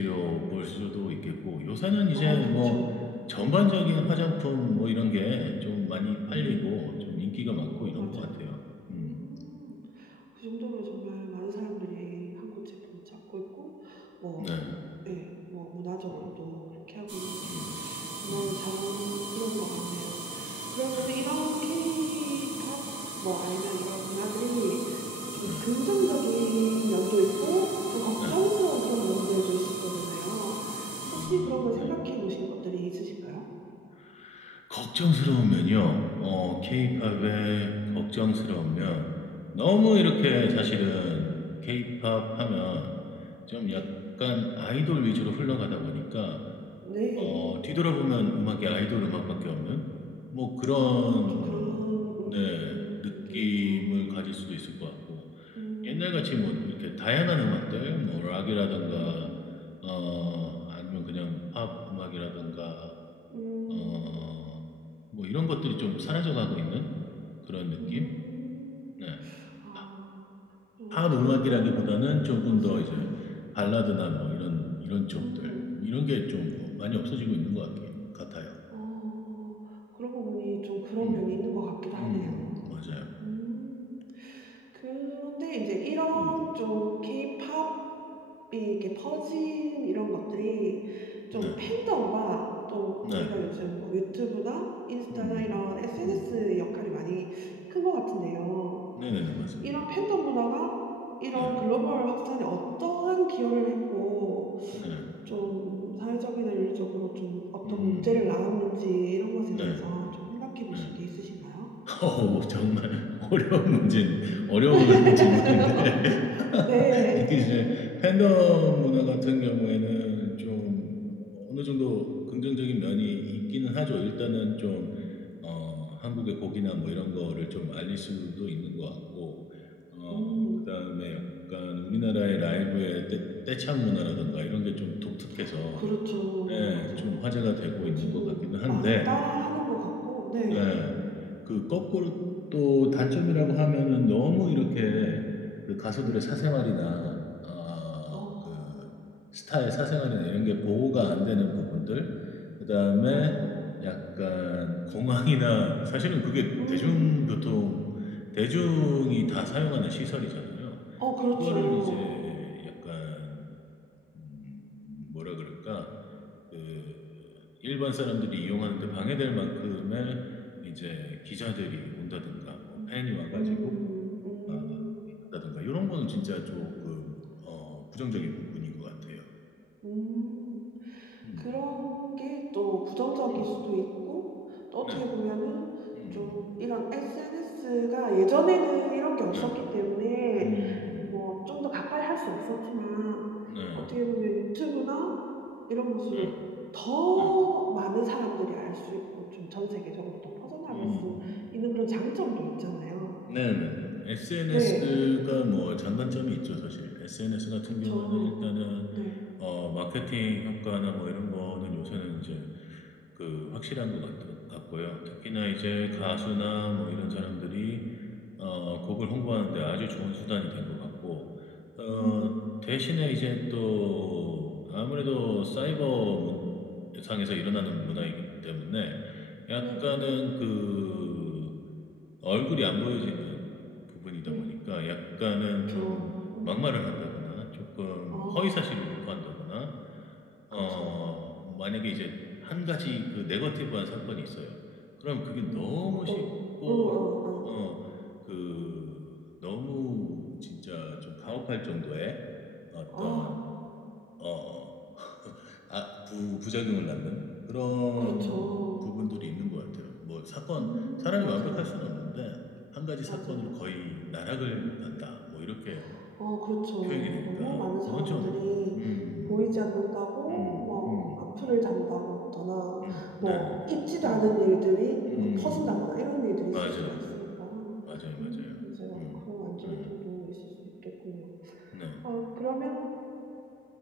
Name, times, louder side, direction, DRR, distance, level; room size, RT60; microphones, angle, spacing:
voice 1, 0.0-3.0 3.3-8.6 8.9-9.2 14.4-14.8 16.1-16.3 17.4-17.8 18.2-18.5 20.9-21.1 25.4-25.7 28.2-28.4 31.0-31.9 34.0-39.1 39.5-41.3 41.6-42.9 43.5-43.9 44.2-46.4 47.2-49.9 50.3-52.0 52.2-59.3 59.8-62.9 63.7-64.6 65.1-66.9 67.5-68.1 69.0-69.2 69.7-69.9 70.9-77.7 78.1-78.5 81.0-81.2 81.9-83.1 86.1-86.4 91.3-91.6 93.0-93.3 95.1-95.5 96.0-96.2 99.0-99.9 101.3-101.6 104.7-105.1 107.6-108.1 109.5-109.8 110.7-110.9 111.9-125.2 125.4-129.4 129.9-131.2 131.5-133.2 133.5-135.8 136.5-139.1 140.5-140.9 141.2-142.2 142.5-145.2 145.7-149.0 149.3-153.4 153.8-161.0 161.4-163.6 164.1-165.9 166.5-167.3 167.6-173.7 174.5-174.8 175.3-177.2 177.4-179.2 181.2-181.5 183.3-183.5 184.8-185.0 185.9-186.4 189.3-189.5 190.3-191.1 193.5-193.9 196.1-196.3 197.2-197.3 200.7-201.2 203.3-212.9 213.2-218.1 218.4-221.3 221.8-222.3 222.6-226.4 226.9-231.5 232.2-233.5 233.9-236.1 236.4-239.7 240.5-242.1 242.4-244.5 245.0-246.3 246.6-246.9 247.4-247.8 248.3-249.2 249.4-252.2 252.7-253.5 254.2-254.7 255.0-257.2 257.5-258.5 258.8-262.4 262.7-265.9 266.9-268.3 268.7-269.4 270.3-271.2 272.8-273.6 274.0-274.2 275.1-275.7 276.5-277.0 277.9-278.6 278.9-279.2 279.6-279.9 281.7-282.0, left 4 dB, 35° left, 6 dB, 0.4 m, -30 dB
voice 2, 7.7-8.4 8.9-13.0 13.3-14.5 15.1-22.8 23.2-25.0 25.3-30.9 31.2-33.4 36.9-37.3 43.7-43.9 46.8-47.4 50.8-51.2 51.5-54.1 55.6-56.6 58.8-59.6 63.3-64.0 67.8-69.0 69.2-70.3 70.8-71.8 72.4-72.9 75.2-75.6 78.7-79.6 80.0-82.6 83.2-84.6 84.8-87.7 88.5-98.8 99.6-100.7 101.2-104.9 105.3-107.4 107.7-111.7 114.7-115.8 116.6-117.2 130.1-130.6 135.4-137.1 137.8-140.6 146.0-146.2 148.1-148.4 153.1-153.7 156.6-157.0 161.0-162.1 172.8-173.0 173.3-175.0 178.1-178.3 179.8-184.2 184.5-185.7 186.1-190.8 191.1-193.3 193.9-195.1 195.7-196.3 196.7-201.1 201.5-203.2 204.5-204.8 207.8-208.4 208.9-209.2 215.8-216.0 221.9-222.3 229.6-229.8 234.3-234.4 235.7-236.7 238.1-238.6 240.5-240.9 245.5-245.7 246.1-246.3 246.7-247.5 252.9-253.3 258.0-258.9 260.6-261.6 263.1-263.5 264.5-264.8 265.7-268.8 269.3-275.0 275.4-280.4 280.8-282.9, right 3 dB, 50° right, 3 dB, 0.6 m, -31 dB
sound 1, 17.1-31.3, right 2 dB, 65° right, 1.2 m, -38 dB
8.0 x 4.6 x 3.3 m, 2.8 s
wide cardioid pair, 145°, 20 cm